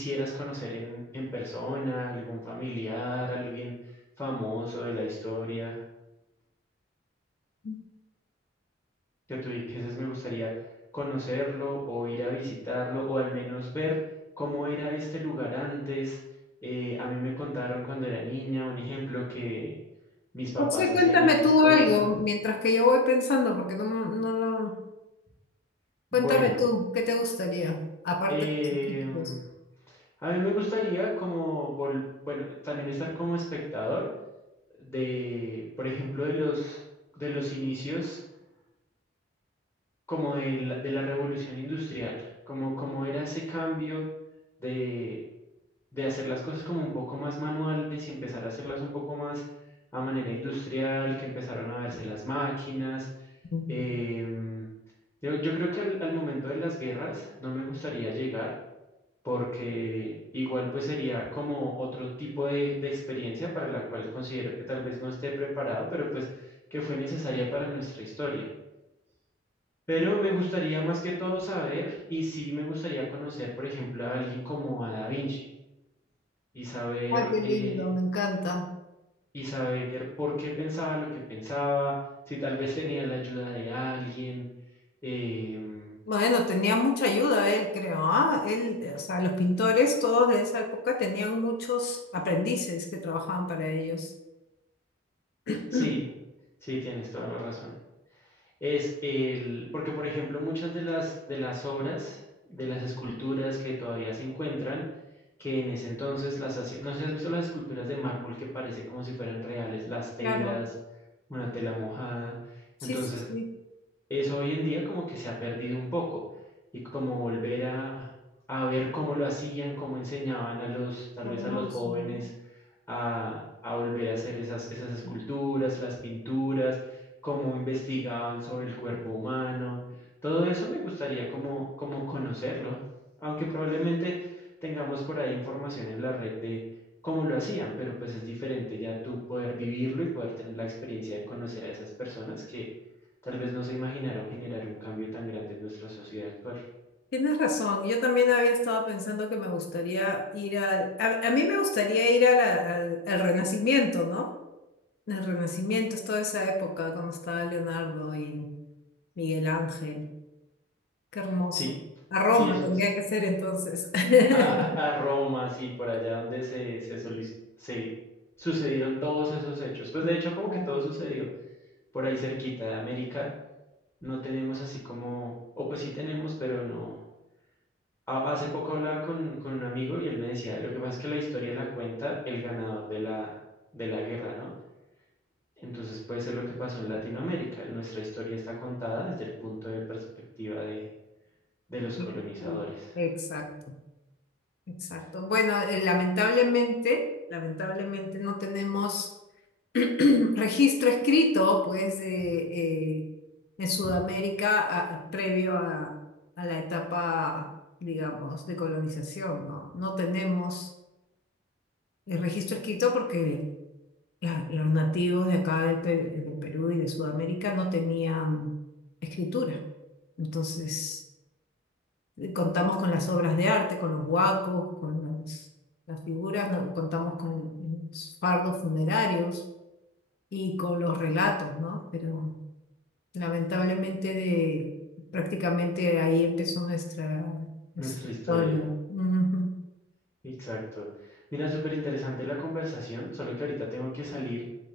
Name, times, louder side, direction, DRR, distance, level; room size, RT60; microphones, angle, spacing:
voice 1, 0.0-5.8 9.3-10.5 10.9-14.0 14.4-16.2 16.6-19.8 20.3-22.1 26.1-26.6 28.3-29.4 29.9-34.1 34.8-36.8 37.1-38.2 40.1-44.0 44.6-45.2 45.9-49.4 49.9-53.1 53.7-54.7 55.2-58.5 59.2-68.5 69.9-75.4 76.5-77.8 79.3-81.9 82.3-84.4 85.0-85.9 95.7-96.0 96.6-97.7 98.6-104.8 105.4-110.7 111.3-113.2 114.1-116.2 116.9-118.1 118.5-122.3 122.9-129.8 130.2-132.8 133.2-136.6 137.0-142.6 143.2-146.6 161.5-161.7 162.3-162.7 164.3-167.3 167.6-167.9 168.4-171.3 171.9-173.3 174.0-177.0 178.1-183.4 183.7-184.5 185.6-190.0 190.4-190.9 191.7-193.0 237.8-238.6 240.2-244.4, left 1 dB, 15° left, -4 dB, 0.7 m, -32 dB
voice 2, 20.6-24.8 26.1-28.4 29.1-29.3 53.5-53.9 77.1-78.7 86.1-94.1 95.5-95.9 110.2-110.6 112.8-113.0 113.3-113.4 121.2-122.3 147.1-154.3 155.1-158.5 159.2-160.1 161.1-161.6 162.1-164.7 170.5-171.1 192.0-192.1 192.4-192.6 193.0-193.5 194.7-197.0 197.3-199.1 199.7-203.0 203.6-205.9 206.4-207.5 207.8-210.7 212.1-213.4 214.2-218.5 219.2-219.6 220.2-221.0 222.2-225.5 225.9-229.4 230.3-232.3 233.1-234.7 235.1-237.5 237.8-237.9 238.3-239.5, left 3 dB, 60° left, 4 dB, 0.4 m, -27 dB
3.3 x 2.8 x 3.9 m, 0.98 s
head